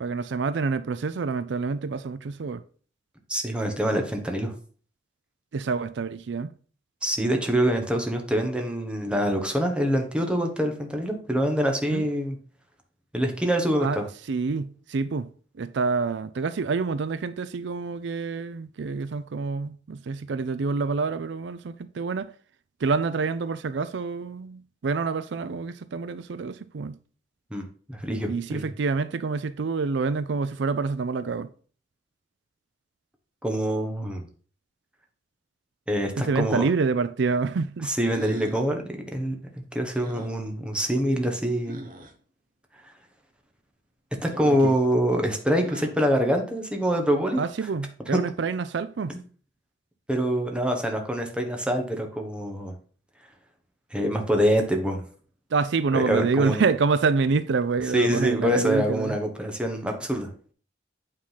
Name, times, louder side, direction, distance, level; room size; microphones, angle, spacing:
voice 1, 0.0-2.6 5.5-6.5 11.9-12.0 13.8-14.0 14.3-22.3 22.8-26.9 28.3-31.5 36.2-37.9 44.6-44.7 47.4-49.2 55.5-59.2, right 4 dB, 70° right, 0.4 m, -27 dB
voice 2, 3.3-4.5 7.0-12.4 13.1-14.0 27.5-28.7 33.4-34.2 35.9-36.7 37.8-39.4 39.7-41.8 44.2-47.4 48.1-48.2 49.1-49.2 50.1-52.7 53.9-55.0 55.9-56.6 57.9-60.3, equal, 5° right, 1.3 m, -25 dB
sound 1, 38.0-38.7 39.9-40.3 41.7-42.1 44.3-44.7 45.5-46.1, equal, 50° right, 1.2 m, -42 dB
8.8 x 3.7 x 5.6 m
head